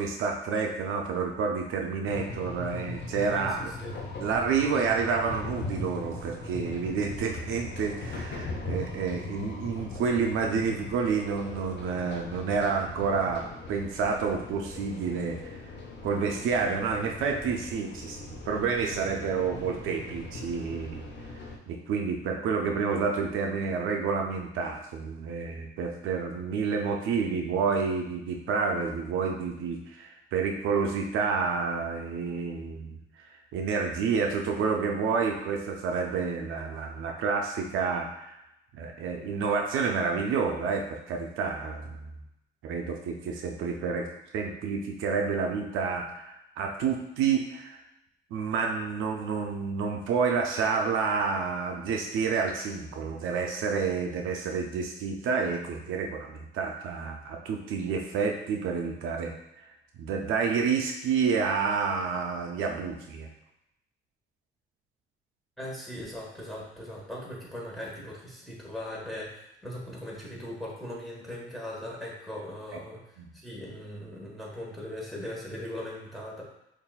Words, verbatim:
Star Trek, no? Te lo ricordi, Terminator, eh? C'era l'arrivo e arrivavano nudi loro, perché evidentemente eh, eh, in, in quell'immaginifico lì non, non, eh, non era ancora pensato o possibile col vestiario, no? In effetti sì, i problemi sarebbero molteplici e quindi per quello che abbiamo usato il termine regolamentato, eh, per, per mille motivi, vuoi di, di privacy, vuoi di, di pericolosità, e, energia, tutto quello che vuoi, questa sarebbe la, la, la classica eh, innovazione meravigliosa, eh, per carità, credo che, che semplificherebbe la vita a tutti, ma non, non, non puoi lasciarla gestire al singolo, deve essere, deve essere gestita e, e regolamentata a, a tutti gli effetti per evitare da, dai rischi agli abusi. Eh sì, esatto, esatto, esatto, anche perché poi magari ti potresti trovare, non so appunto come dicevi tu, qualcuno mi entra in casa, ecco, uh, sì, mh, appunto deve essere, deve essere regolamentata.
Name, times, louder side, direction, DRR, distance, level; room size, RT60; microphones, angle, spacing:
voice 1, 0.0-3.7 4.2-15.4 16.0-21.0 21.7-38.4 38.7-42.2 42.6-44.1 44.3-47.8 48.3-59.3 60.0-63.3 72.7-72.8 73.2-73.3, right 5 dB, 85° right, 2 dB, 0.5 m, -29 dB
sound 1, 2.0-21.6, left 2 dB, 60° left, 0.8 m, -40 dB
voice 2, 3.3-3.9 65.6-76.4, left 1 dB, ahead, -5 dB, 1.3 m, -39 dB
5.4 x 2.6 x 2.3 m, 0.84 s
cardioid pair, 90°, 20 cm